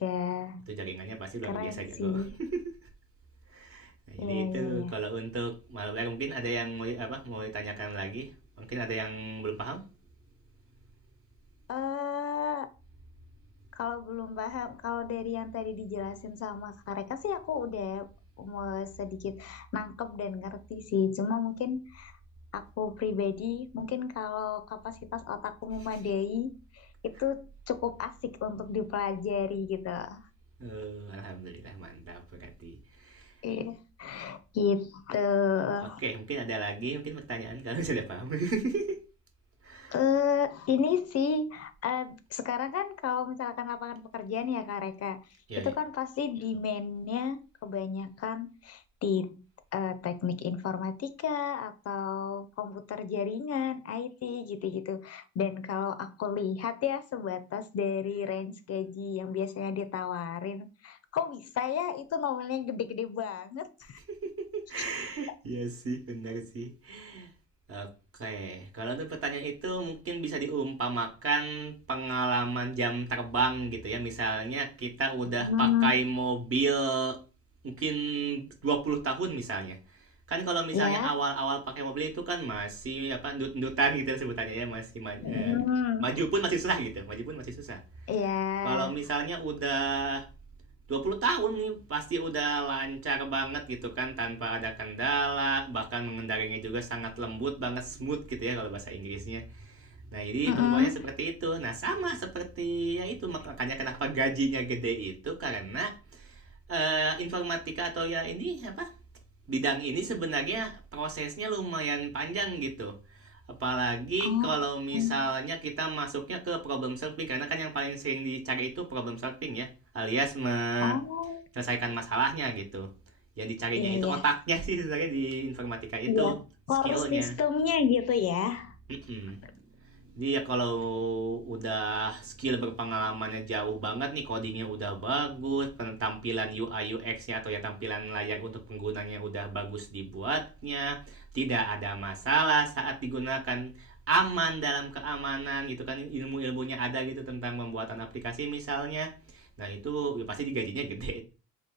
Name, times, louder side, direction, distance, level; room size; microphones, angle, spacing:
voice 1, 0.0-0.6 1.4-2.4 4.2-5.0 11.7-12.7 13.8-18.1 18.4-22.1 22.5-30.3 33.4-36.0 39.9-45.2 45.6-49.4 49.7-64.0 64.7-64.8 75.3-76.0 80.7-81.1 85.2-86.1 88.1-89.0 100.5-101.1 114.2-114.5 114.9-115.2 120.8-121.4 123.8-124.2 126.1-126.4 126.7-128.7, left 7 dB, 55° left, 0.5 m, -31 dB
voice 2, 0.7-2.7 3.5-8.3 8.6-9.8 25.8-25.9 30.6-32.8 33.0-33.3 36.0-39.0 39.6-40.0 45.5-45.8 64.1-67.3 67.7-67.9 68.2-77.2 77.6-79.8 80.3-85.6 86.0-87.8 88.6-90.2 90.9-106.3 106.7-108.9 109.5-119.7 119.9-121.0 121.5-122.9 123.4-126.3 126.8-127.3 128.9-129.5 129.8-151.2, right 3 dB, 50° right, 1.0 m, -32 dB
3.9 x 2.3 x 3.7 m
cardioid pair, 90°, 30 cm